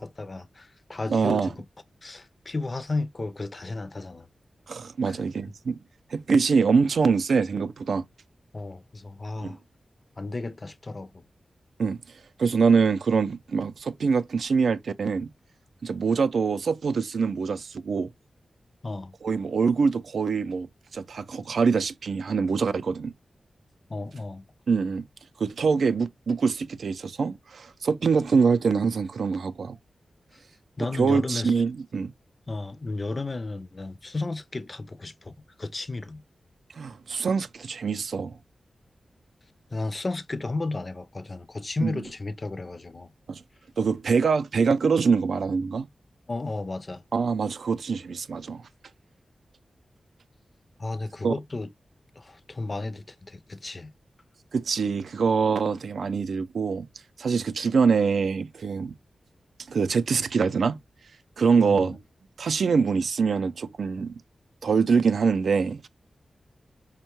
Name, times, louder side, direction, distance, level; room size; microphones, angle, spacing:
voice 1, 0.0-1.6 2.0-4.3 5.1-5.2 8.5-9.6 10.2-11.2 18.8-19.1 23.9-24.4 30.8-31.5 32.5-35.3 35.6-36.2 39.7-43.1 46.3-47.0 50.8-51.7 52.2-53.9 61.6-62.0, left 2 dB, 30° left, 0.4 m, -33 dB
voice 2, 1.1-1.5 4.7-5.8 6.1-8.1 9.4-9.6 11.8-12.0 12.4-15.3 15.8-18.1 19.2-23.1 24.7-25.0 25.4-29.8 30.9-32.1 36.8-38.4 41.8-42.0 43.3-43.4 43.8-45.9 47.1-48.6 51.2-51.3 54.5-56.9 57.2-59.0 59.7-60.8 61.4-62.0 62.4-64.1 64.6-65.8, right 5 dB, 80° right, 0.4 m, -24 dB
5.3 x 2.2 x 2.9 m
wide cardioid pair, 135°, 0 cm